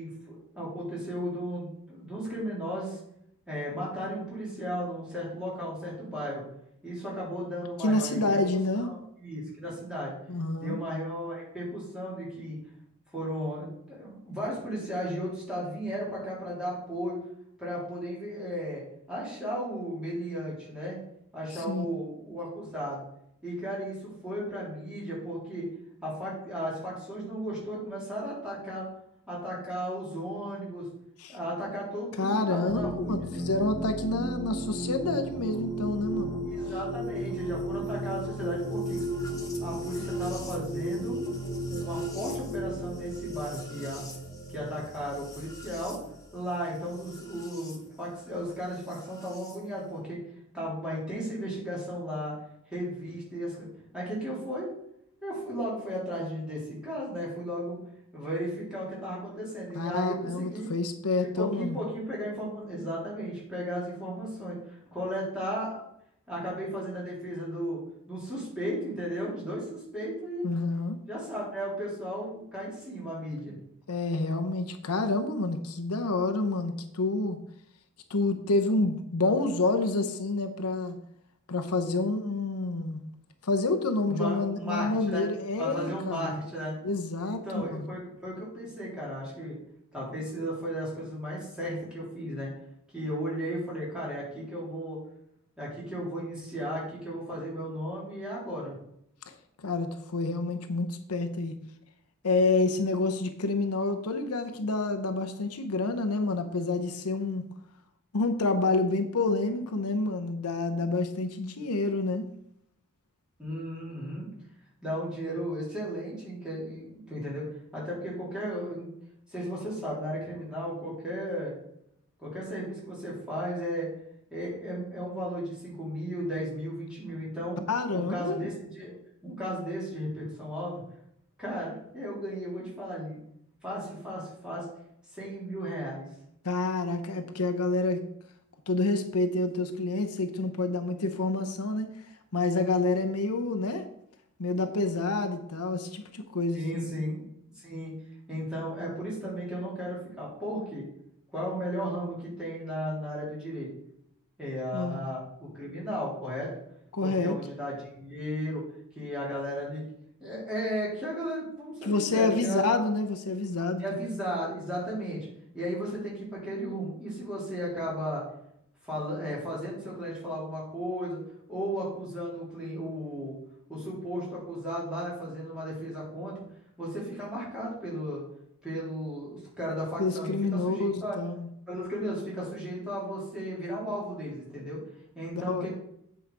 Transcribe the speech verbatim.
Aconteceu do, dos criminosos é, matarem um policial num certo local, num certo bairro. Isso acabou dando Que na maior cidade, né? repercussão, isso, que na cidade deu Aham. maior repercussão de que foram vários policiais de outro estado vieram para cá para dar apoio, para poder inve- é, achar o meliante, né? Achar Sim. o, o acusado. E, cara, isso foi para mídia porque a fac- as facções não gostou e começaram a atacar, atacar os ônibus, a atacar todo mundo que estava na Caramba, rua. mano, fizeram um ataque na, na sociedade mesmo, então, né, mano? Exatamente, já foram atacar a sociedade porque a polícia estava fazendo uma forte operação nesse bairro que, a, que atacaram o policial lá. Então os, os, fac- os caras de facção estavam agoniados porque estava uma intensa investigação lá, revista e as coisas. Aí o que que eu fui? Eu fui logo, fui atrás de- desse caso, né? Fui logo verificar o que estava acontecendo. E aí eu Caramba, tu consegui foi de esperto, ó, pouquinho em mano. pouquinho pegar informações, exatamente, pegar as informações, coletar. Acabei fazendo a defesa do, do suspeito, entendeu? Os dois suspeitos e Uhum. já sabe, né? O pessoal cai em cima, a mídia. É, realmente, caramba, mano, que da hora, mano, que tu, que tu teve um, bons olhos, assim, né, pra, pra fazer um, um- fazer o teu nome de uma, Uma, um mane- uma marketing, maneira, né? Para é, fazer um cara, marketing, né? exato, Então, mano, foi, foi o que eu pensei, cara. Acho que talvez isso foi das coisas mais certas que eu fiz, né? Que eu olhei e falei, cara, é aqui que eu vou, é aqui que eu vou iniciar, aqui que eu vou fazer meu nome e é agora. cara, tu foi realmente muito esperto aí. É, esse negócio de criminal, eu tô ligado que dá, dá bastante grana, né, mano, apesar de ser um, um trabalho bem polêmico, né, mano, dá, dá bastante dinheiro, né? Uhum. Dá um dinheiro excelente, que, é- tu entendeu? Até porque qualquer, não sei se você sabe, na área criminal, qualquer, qualquer serviço que você faz é, é, é, é um valor de cinco mil, dez mil, vinte mil. Então, um Caramba! caso desse de, um caso desse de repercussão alta, cara, eu ganhei, eu vou te falar ali, fácil, fácil, fácil, cem mil reais. Caraca, é porque a galera, com todo respeito aí aos teus clientes, sei que tu não pode dar muita informação, né? Mas a galera é meio, né? Meio da pesada e tal, esse tipo de coisa. Sim, sim, sim. Então, é por isso também que eu não quero ficar. Por quê? Qual é o melhor ramo que tem na, na área do direito? É Ah, a, o criminal, correto? Porque é correto. onde dá dinheiro, que a galera. ni- É, é que a galera, vamos ser Que você é sinceros, que a, avisado, né? Você é avisado é também. avisado, exatamente. E aí você tem que ir para aquele rumo. E se você acaba fala, é, fazendo seu cliente falar alguma coisa, ou acusando o, cli- o, o suposto acusado lá, né, fazendo uma defesa contra, você fica marcado pelo, pelos cara da Pelos facção e fica criminosos sujeito e a, tal. pelos criminosos, fica sujeito a você virar o alvo deles, entendeu? Da Então, o que hora.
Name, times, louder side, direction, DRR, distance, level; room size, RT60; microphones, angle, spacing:
voice 1, 0.0-3.0 3.5-6.4 6.8-10.1 10.6-12.6 13.1-17.2 17.6-21.0 21.3-23.0 23.4-25.6 26.0-28.9 29.3-30.8 31.3-33.4 36.2-39.0 39.6-41.2 41.7-44.0 44.5-46.0 46.3-50.2 50.5-52.3 52.7-53.7 53.9-54.7 55.2-57.8 58.1-60.7 61.3-65.8 66.3-67.8 68.1-70.5 71.1-73.6 84.1-85.2 85.6-86.7 87.2-89.5 89.9-92.5 92.9-95.0 95.6-98.8 113.4-114.3 114.8-117.5 117.7-118.9 119.3-121.5 122.2-123.9 124.3-127.6 127.9-129.0 129.2-130.7 131.4-133.2 133.6-134.6 135.1-136.1 146.5-147.2 147.6-147.9 148.3-150.8 151.3-153.7 154.4-156.5 157.0-158.6 158.9-159.9 160.2-162.8 163.8-165.2 165.5-168.2 168.8-171.2 171.5-173.4 173.7-176.4 176.8-178.2 178.6-181.2 181.7-184.8 185.1-185.7, equal, 5° right, -7 dB, 3.4 m, -35 dB
voice 2, 7.8-8.9 10.3-10.8 21.7-21.9 31.2-31.4 32.2-36.3 59.7-61.8 70.4-71.0 73.9-77.4 78.1-81.0 81.5-83.0 83.4-86.4 86.8-87.9 99.3-99.4 99.6-101.5 102.2-107.5 108.1-112.2 127.7-128.4 136.4-138.0 138.7-141.9 142.3-143.9 144.4-146.9 154.7-155.0 156.9-157.4 161.8-163.8 180.0-181.5 185.5-185.7, left 3 dB, 90° left, 6 dB, 0.8 m, -28 dB
sound 1, 32.7-47.8 48.9-49.5, right 1 dB, 15° left, 1.0 m, -35 dB
8.2 x 5.1 x 4.8 m, 0.74 s
head